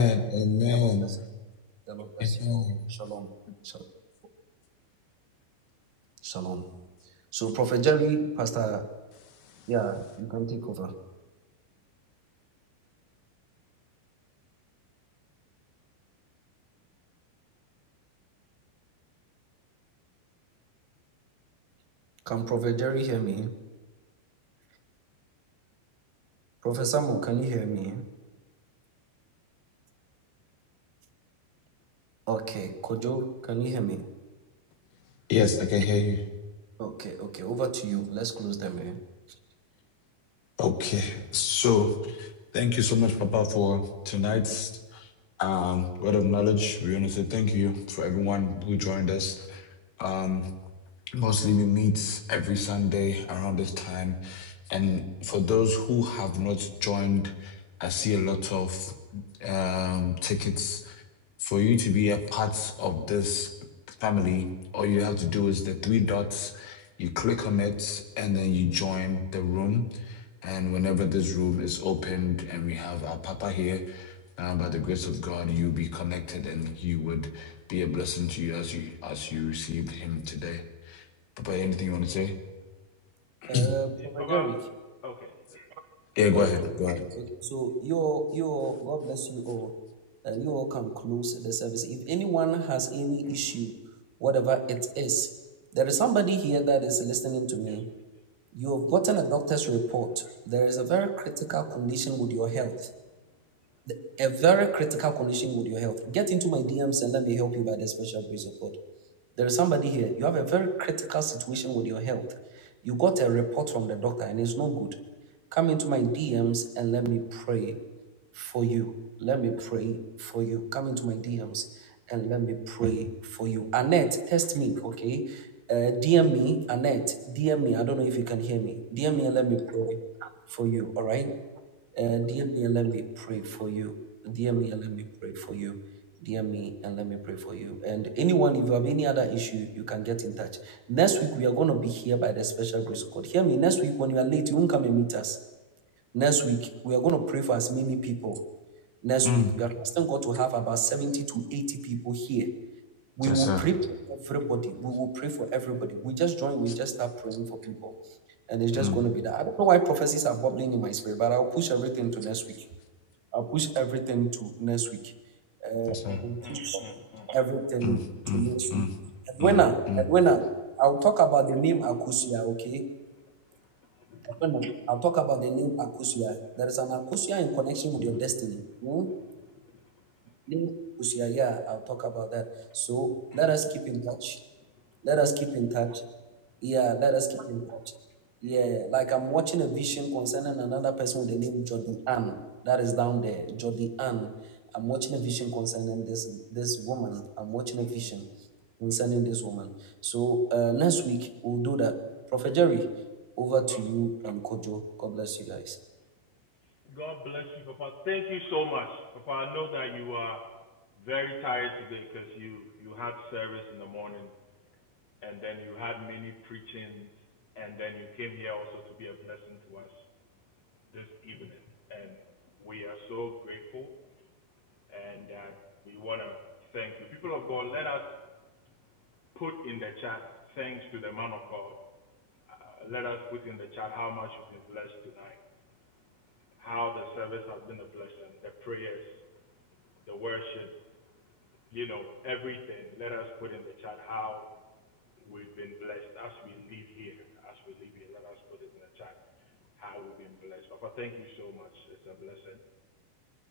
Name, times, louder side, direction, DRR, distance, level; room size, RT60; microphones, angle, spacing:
voice 1, 0.0-1.1 2.2-2.8 35.3-36.2 40.6-45.1 45.4-49.7 50.0-50.5 51.1-61.0 61.4-63.5 63.9-81.1 81.4-82.4 83.4-83.7 86.2-87.0 149.2-149.5 153.2-153.6 158.8-159.0 165.9-166.2 167.8-168.9 169.4-169.6 169.9-170.0, left 7 dB, 90° left, 8 dB, 4.2 m, -27 dB
voice 2, 0.7-1.2 1.9-2.7 3.0-3.3 6.2-6.7 7.3-8.9 9.7-10.9 22.3-23.5 26.6-28.0 32.3-34.1 36.8-39.0 83.5-84.6 86.3-86.5 86.9-89.7 90.3-93.7 94.2-95.3 95.8-97.9 98.5-100.1 100.5-102.7 103.9-108.7 109.4-112.2 112.9-114.9 115.5-117.8 118.4-118.9 119.2-121.7 122.1-130.0 130.5-131.3 131.9-134.0 134.2-135.8 136.2-145.4 146.1-148.4 149.0-152.5 153.2-153.8 154.1-157.9 158.5-162.4 163.3-164.9 165.6-166.0 166.2-166.8 167.3-168.0 168.3-168.8 169.3-170.5 170.8-172.9 174.4-179.1 180.5-180.7 181.0-182.4 182.7-184.4 185.0-185.9 186.6-187.6 188.4-192.4 192.6-194.3 194.7-198.2 198.8-199.7 200.0-201.9 202.3-202.9 203.4-205.8, right 6 dB, 75° right, 8 dB, 3.9 m, -27 dB
voice 3, 84.0-84.5 85.0-85.7 93.2-93.6 97.6-97.8 102.5-102.8 166.0-167.3 178.0-178.2 183.3-183.5 197.8-198.1 203.7-203.8 206.9-210.4 211.0-214.3 215.2-217.1 217.5-219.9 220.9-221.6 221.9-222.2 222.6-223.9 224.9-225.5 225.8-226.4 226.7-228.0 229.3-230.2 230.5-231.7 232.5-235.4 236.6-239.1 240.1-240.7 241.7-244.4 245.2-247.2 247.4-249.1 249.8-252.6, left 2 dB, 60° left, 3 dB, 1.8 m, -38 dB
26.0 x 23.0 x 6.6 m, 1.2 s
omnidirectional pair, 5.4 m